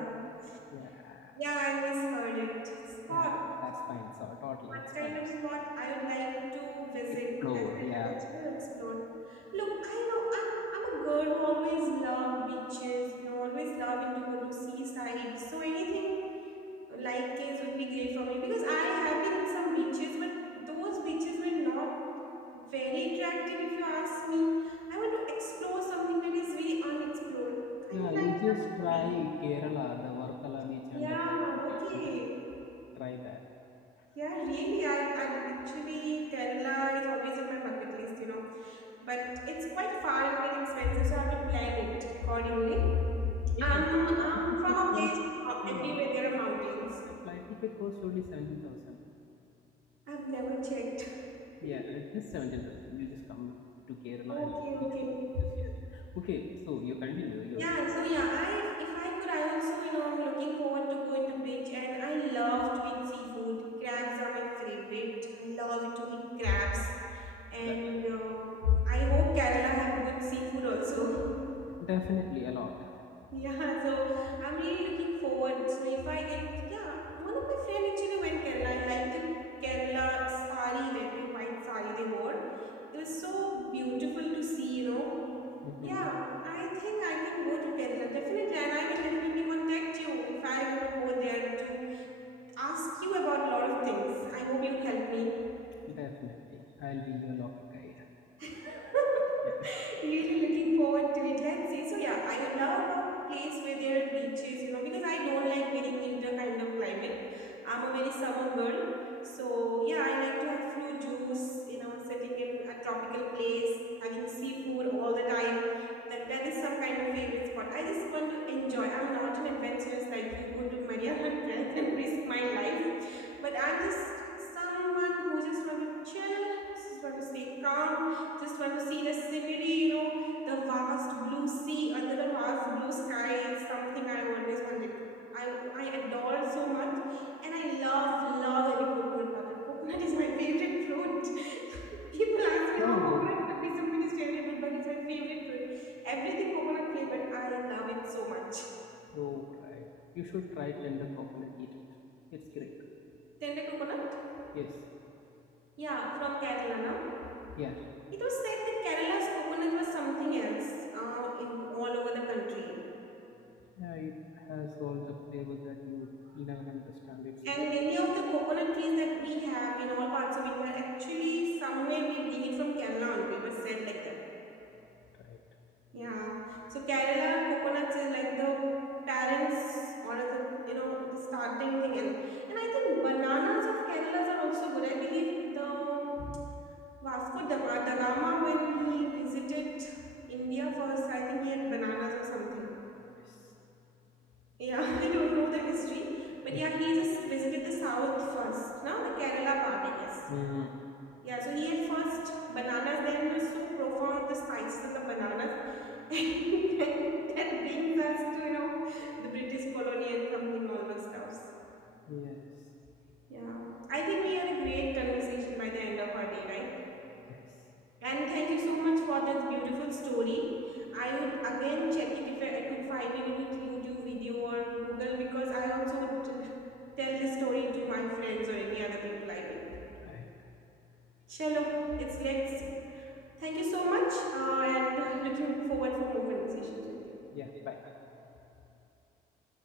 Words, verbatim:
Yeah. Yeah, I misheard it. Yeah, Spot. that's fine. So totally, What it's kind fine. of spot I would like to visit and Explore. Yeah. adventure explore? Look, I know I'm I'm a girl who always love beaches, you know, always loving to go to seaside. So anything like this would be great for me because I have been in some beaches, but those beaches were not very attractive if you ask me. I want to explore something that is very unexplored. Kind Yeah, of you like just try Kerala, the Varkala beach, and yeah, definitely you should okay. try that. Yeah, really. I, I actually Kerala is always on my bucket list, you know. But it's quite far and quite expensive, so I have to plan it accordingly. Yeah, Um, flight I'm from ticket a place costs uh, uh, everywhere there are mountains. the flight ticket costs only seventeen thousand. I've never checked. Yeah, uh, just seventeen thousand. You just come to Kerala and Okay, you can just okay. visit. Okay, so you continue. You Yeah, so yeah, I if I could, I also you know I'm looking forward to going to beach, and I love to eat seafood. Crabs are my favorite. I love to eat crabs, that and uh, I hope Kerala have good seafood also. definitely a lot. Yeah, so I'm really looking forward. So if I get, yeah, one of my friend actually went Kerala. I liked the Kerala sari, that the white sari they wore. It was so beautiful to see, you know. Hmm. Yeah, I think I can go to Kerala definitely, and I will definitely contact you if I want to go there to ask you about a lot of things. I hope you'll help me. Definitely. I'll be your local guide. Yeah. Really looking forward to it. Let's see. So yeah, I love a place where there are beaches, you know, because I don't like very winter kind of climate. I'm a very summer girl. So yeah, I like to have fruit juice, you know, sitting in a tropical place, having seafood all the time. That that is some kind of favorite spot. I just want to enjoy. I'm not an adventurous like you go to Mariana Trench and risk my life. But I'm just someone who just want to chill, just want to stay calm, just want to see the scenery, you know, the vast blue sea under the vast blue sky is something I always wanted. I, I adore so much, and I love, love any coconut water. Coconut is my favorite fruit. People ask me how Oh, coconut could be somebody's favorite fruit, but it's my favorite fruit. Everything coconut flavored, I love it so much. oh, right. You should try tender coconut. Eat it. It's great. Tender coconut? Yes. Yeah, from Kerala, no? Yeah. It was said that Kerala's coconut was something else uh, in all over the country. Yeah, it has all the flavor that you never understand. It's And great. many of the coconut trees that we have in all parts of India, actually somewhere we bring it from Kerala only. It was said like that. Right. Yeah. So Kerala coconuts is like the parents or the you know the starting thing, and and I think bananas of Kerala are also good. I believe the Vasco da Ma- da Gama when he visited India first, I think he had bananas or something. Yes. Yeah, I don't know the history, but yeah, he just visited the south first. Now the Kerala part, I guess. Mm-hmm. Yeah, so he had first bananas, then it was so profound the spices of the bananas. And that brings us to, you know, the British colony and something all those stuffs. Yes. Yeah. I think we had a great conversation by the end of our day, right? Yes. And thank you so much for this beautiful story. I would again check it if I could find it with YouTube video or Google because I also would tell this story to my friends or any other people I meet. Right. Chalo, it's let's. Thank you so much, uh, and looking forward for more conversations with you. Yeah. Bye.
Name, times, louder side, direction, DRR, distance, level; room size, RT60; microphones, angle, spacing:
voice 1, 0.0-0.6 1.4-2.7 3.1-3.4 4.7-16.3 16.9-22.1 22.5-28.3 28.8-29.0 30.9-32.4 34.2-43.0 43.6-45.2 45.4-47.0 50.1-51.2 51.6-51.9 54.3-55.4 56.9-57.0 57.6-71.4 73.3-79.3 79.6-82.5 82.9-85.2 85.8-92.1 92.6-95.4 97.0-97.1 98.4-108.9 109.2-124.0 124.5-135.1 135.3-148.7 150.8-150.9 152.7-152.8 153.4-154.2 155.8-157.2 157.8-162.9 164.7-165.1 166.5-166.7 167.3-174.2 175.9-178.7 179.1-186.4 187.0-190.0 190.3-192.8 194.6-200.2 201.2-211.4 212.3-212.4 213.3-216.7 218.0-226.5 227.0-229.6 231.3-233.1 233.4-237.2, right 1 dB, 75° right, -1 dB, 1.6 m, -33 dB
voice 2, 0.7-1.3 3.1-5.2 7.4-8.2 27.9-32.1 33.0-33.4 43.6-43.8 44.2-44.3 44.9-45.1 45.6-46.0 47.1-49.0 51.6-53.5 53.9-54.5 55.6-57.7 67.6-67.8 71.8-73.0 85.6-86.1 95.9-98.1 142.8-143.3 149.1-149.9 150.1-151.8 152.3-152.7 154.5-154.8 157.6-157.8 163.8-166.1 166.3-167.3 175.2-175.4 187.4-187.5 190.7-190.8 193.2-193.5 196.5-196.6 200.3-200.7 212.1-212.7 217.3-217.6 230.0-230.5 237.3-237.8, left 8 dB, 70° left, 3 dB, 0.6 m, -38 dB
12.5 x 4.7 x 7.1 m, 2.9 s
hypercardioid pair, 40°, 20 cm